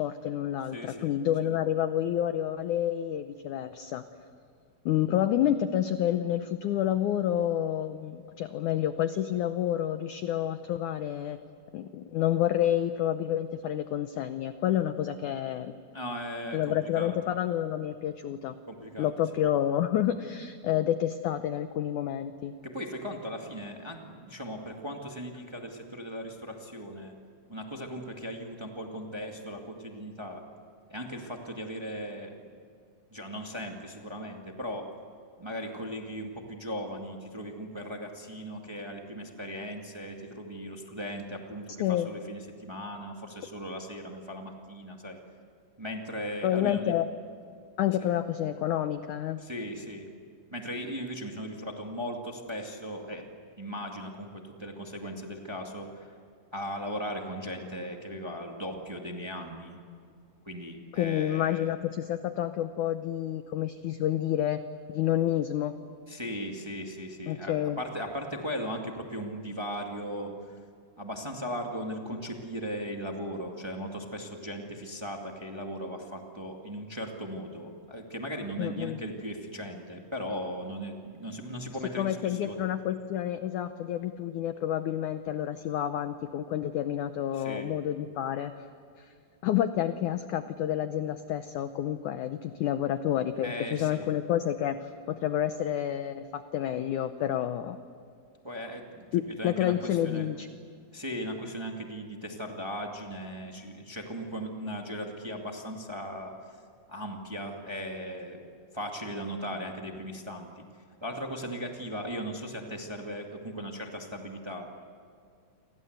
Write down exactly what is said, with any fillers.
forte e non Sì, l'altra, sì. quindi dove non arrivavo io arrivava lei e viceversa. Mm, probabilmente penso che nel futuro lavoro, cioè, o meglio, qualsiasi lavoro riuscirò a trovare, mm, non vorrei probabilmente fare le consegne. Quella è una cosa che, No, è lavorativamente complicato. parlando, non mi è piaciuta. L'ho Complicato, sì. proprio eh, detestata in alcuni momenti. Che poi fai conto alla fine, an- diciamo, per quanto se ne dica del settore della ristorazione, una cosa comunque che aiuta un po' il contesto, la quotidianità, è anche il fatto di avere, diciamo, non sempre sicuramente, però magari colleghi un po' più giovani, ti trovi comunque il ragazzino che ha le prime esperienze, ti trovi lo studente appunto che fa solo il Sì, fine settimana, forse solo la sera, non fa la mattina, sai, mentre a me... probabilmente anche per una Sì. questione economica, eh. Sì, sì. Mentre io invece mi sono ritrovato molto spesso, e immagino comunque tutte le conseguenze del caso, a lavorare con gente che aveva il doppio dei miei anni. Quindi, Quindi immagino che ci sia stato anche un po' di, come si suol dire, di nonnismo. sì, sì, sì, sì. Ok. A, a parte, a parte quello, anche proprio un divario abbastanza largo nel concepire il lavoro, cioè molto spesso gente fissata che il lavoro va fatto in un certo modo, eh, che magari non è neanche il Mm-mm. più efficiente, però non, è- non si, non si può mettere in Siccome c'è dietro una discussione. questione esatta di abitudine, probabilmente allora si va avanti con quel determinato modo di Sì, fare, a volte anche a scapito dell'azienda stessa o comunque di tutti i lavoratori, perché ci eh sono alcune sì. cose che potrebbero essere fatte meglio, però Poi è, ti ripeto, è la anche una tradizione vince. questione, sì, una questione anche di, di testardaggine, c- c'è comunque una gerarchia abbastanza ampia e facile da notare anche dai primi istanti. L'altra cosa negativa, io non so se a te serve comunque una certa stabilità,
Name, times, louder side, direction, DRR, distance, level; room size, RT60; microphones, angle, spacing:
voice 1, 0.0-4.1 4.9-11.4 11.7-15.8 16.5-18.6 19.0-22.5 41.8-42.1 46.4-47.1 47.8-49.4 61.0-64.6 64.9-65.7 67.3-67.8 78.6-79.0 82.0-88.5 89.4-97.8 99.1-100.5, left 11 dB, 85° left, 10 dB, 1.7 m, -29 dB
voice 2, 0.7-1.1 1.4-1.6 15.9-17.2 18.7-19.1 22.6-27.1 27.5-30.4 30.9-32.4 33.1-34.9 35.4-45.2 45.8-46.9 49.4-50.1 50.5-53.2 53.6-56.1 56.5-59.8 60.4-61.7 66.1-70.3 71.0-82.6 87.3-87.7 93.4-94.1 98.4-100.3 100.9-106.3 106.9-108.4 108.7-110.5 111.0-114.7, equal, 20° right, 2 dB, 0.8 m, -38 dB
29.5 x 24.5 x 8.0 m, 2.2 s
omnidirectional pair, 4.6 m